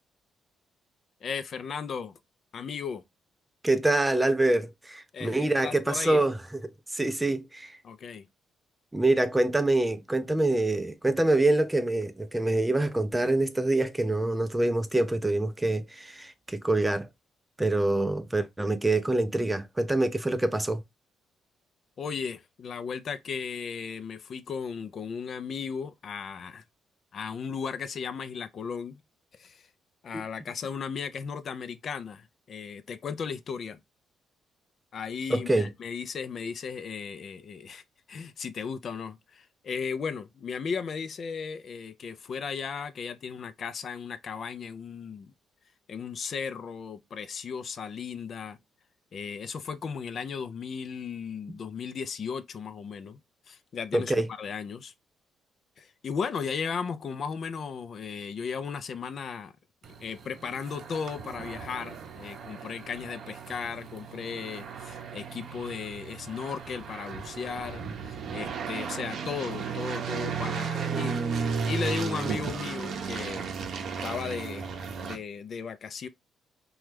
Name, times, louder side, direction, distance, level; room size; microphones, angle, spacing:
voice 1, 1.2-2.2 2.5-3.0 5.1-6.2 7.8-8.3 22.0-26.6 27.1-29.0 29.3-29.7 30.0-33.8 34.9-37.8 38.1-45.3 45.9-48.6 49.1-53.2 53.5-54.9 55.8-59.5 60.0-73.4 74.0-76.1, left 6 dB, 55° left, 0.4 m, -36 dB
voice 2, 3.6-6.4 6.9-7.8 8.9-17.1 17.6-20.8 30.1-30.2 35.3-35.7 53.9-54.3, right 2 dB, 10° right, 0.4 m, -25 dB
sound 1, 59.8-75.2, right 6 dB, 60° right, 0.6 m, -35 dB
3.0 x 2.3 x 3.3 m
cardioid pair, 90°, 0 cm